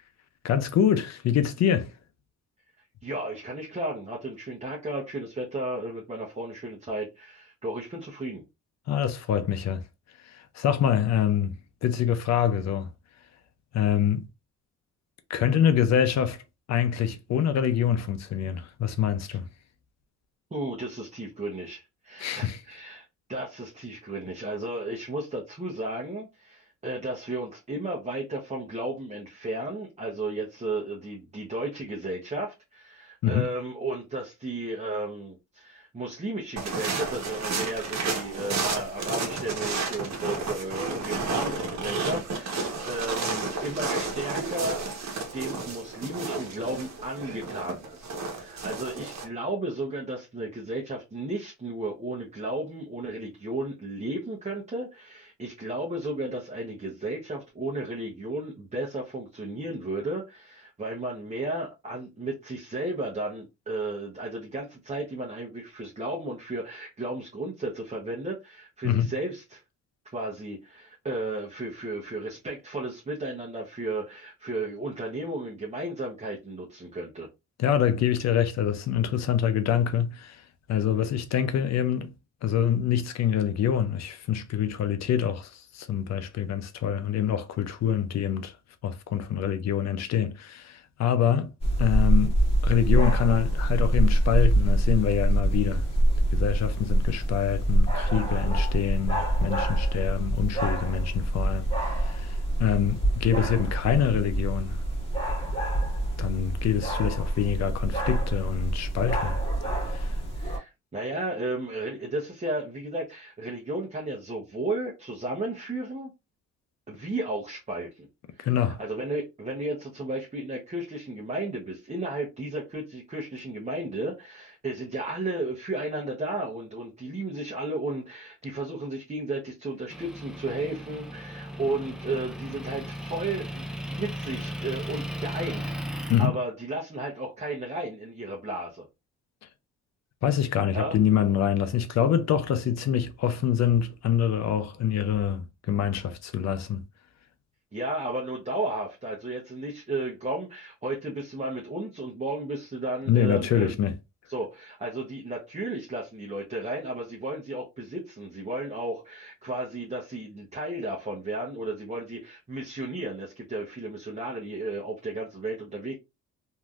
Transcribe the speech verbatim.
Ganz gut. Wie geht's dir? Ja, ich kann nicht klagen. Hatte einen schönen Tag gehabt, schönes Wetter, äh, mit meiner Frau eine schöne Zeit. Doch, ich bin zufrieden. Ah, das freut mich ja. Sag mal, ähm, witzige Frage so. Ähm, Könnte eine Gesellschaft eigentlich ohne Religion funktionieren? Was meinst du? Uh, das ist tiefgründig. Das ist tiefgründig. Also ich muss dazu sagen, äh, dass wir uns immer weiter vom Glauben entfernen. Also jetzt äh, die, die deutsche Gesellschaft. Mhm. Ähm, und dass die ähm, muslimische Gesellschaft, also eher so die äh, arabischstämmige und äh, äh, geografische Gesellschaft, ähm, immer stärker dem muslimischen Glauben angetan ist. Also ich glaube sogar, dass eine Gesellschaft nicht nur ohne Glauben, ohne Religion leben könnte. Ich glaube sogar, dass eine Gesellschaft ohne Religion besser funktionieren würde, weil man mehr an, mit sich selber dann, äh, also die ganze Zeit, die man eigentlich fürs Glauben und für Glaubensgrundsätze verwendet, für sich Mhm. selbst quasi äh, für, für, für respektvolles Miteinander, für, für Unternehmungen, Gemeinsamkeiten nutzen könnte. Ja, da gebe ich dir recht. Also das ist ein interessanter Gedanke. Also was ich denke eben, also nichts gegen Religion. Ich finde Spiritualität auch zum Beispiel ganz toll und eben auch Kulturen, die eben aufgrund von Religion entstehen. Aber ähm, Religion kann halt halt auch eben spalten. Das sehen wir ja immer wieder. Gesellschaften sind gespalten, Kriege entstehen, Menschen sterben, unschuldige Menschen vor allem. Ähm, gäbe es eben keine Religion, dann gäbe es vielleicht auch weniger Konflikte und Spaltung. Naja, ähm, Re- das ist ja, wie gesagt, Religion kann ja sowohl zusammenführen wie auch spalten. Genau. Also wenn du, wenn du jetzt so zum Beispiel in der kirchlichen Gemeinde bist, innerhalb dieser kirch- kirchlichen Gemeinde äh, sind ja alle füreinander da und, und die lieben sich alle und die versuchen sich gegenseitig zu unterstützen, zu helfen und äh, die sind halt voll mit sich äh, und geeint. Mhm. Aber die lassen halt auch keinen rein in ihre Blase. Weiß ich gar nicht, ob die Ja? niemanden reinlassen. Ich glaube doch, dass sie ziemlich offen sind, andere auch in ihre Gemeinschaft zu lassen. Ja, aber nur dauerhaft. Also jetzt nicht, äh, komm, heute bist du mal mit uns und morgen bist du dann Nee, ähm, natürlich äh, nicht. so. Also die natürlich lassen die Leute rein, aber sie wollen sie auch besitzen. Sie wollen auch quasi, dass sie ein Teil davon werden oder sie wollen sie missionieren. Es gibt ja viele Missionare, die äh, auf der ganzen Welt unterwegs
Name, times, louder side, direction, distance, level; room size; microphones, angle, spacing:
voice 1, 0.4-1.9 8.9-9.8 10.2-11.6 11.8-12.9 13.7-14.3 15.3-16.4 16.7-19.5 22.2-22.6 33.2-33.4 68.8-69.1 77.6-80.4 80.7-82.1 82.4-88.6 88.8-91.5 91.8-92.4 92.6-95.9 96.3-104.8 106.2-109.4 109.9-110.1 118.4-118.8 136.1-136.4 140.2-146.8 153.1-153.9, left 9 dB, 60° left, 0.6 m, -25 dB
voice 2, 3.0-8.4 20.5-69.6 70.1-77.3 110.3-116.1 116.9-118.1 118.3-138.9 140.7-140.9 147.7-153.8 154.3-165.9, right 2 dB, 25° right, 1.0 m, -34 dB
sound 1, 36.6-49.2, right 3 dB, 65° right, 1.1 m, -32 dB
sound 2, 91.6-110.6, right 1 dB, 20° left, 1.7 m, -25 dB
Motor vehicle (road) / Engine, 129.9-136.3, equal, ahead, 0.6 m, -36 dB
3.1 x 2.7 x 2.4 m
cardioid pair, 90°, 30 cm